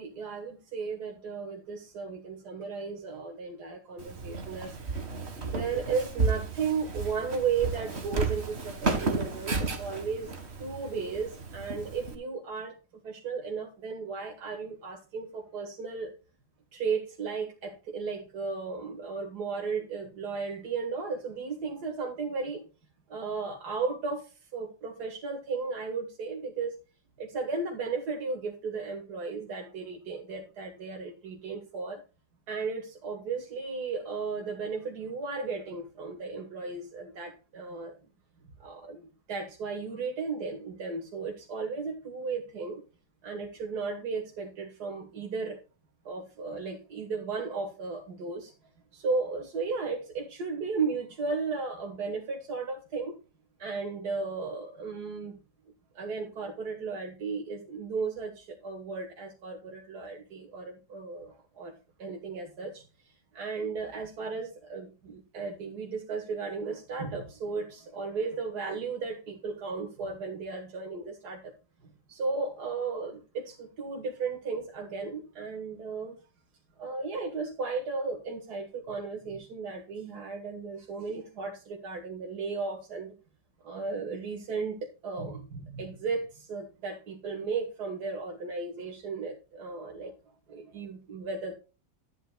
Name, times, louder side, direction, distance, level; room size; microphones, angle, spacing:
voice 1, 0.0-4.8 5.4-10.3 10.6-12.7 13.0-16.1 16.7-22.6 23.1-26.8 27.2-32.0 32.5-37.9 38.6-42.8 43.2-45.6 46.1-48.5 48.9-53.2 53.6-55.4 56.0-61.7 62.0-62.9 63.3-71.5 72.1-76.2 76.8-83.1 83.6-90.1 90.5-91.6, right 4 dB, 75° right, 2.2 m, -35 dB
Walk footsteps, 4.0-12.1, right 3 dB, 40° right, 1.9 m, -33 dB
12.0 x 11.0 x 2.3 m
omnidirectional pair, 1.7 m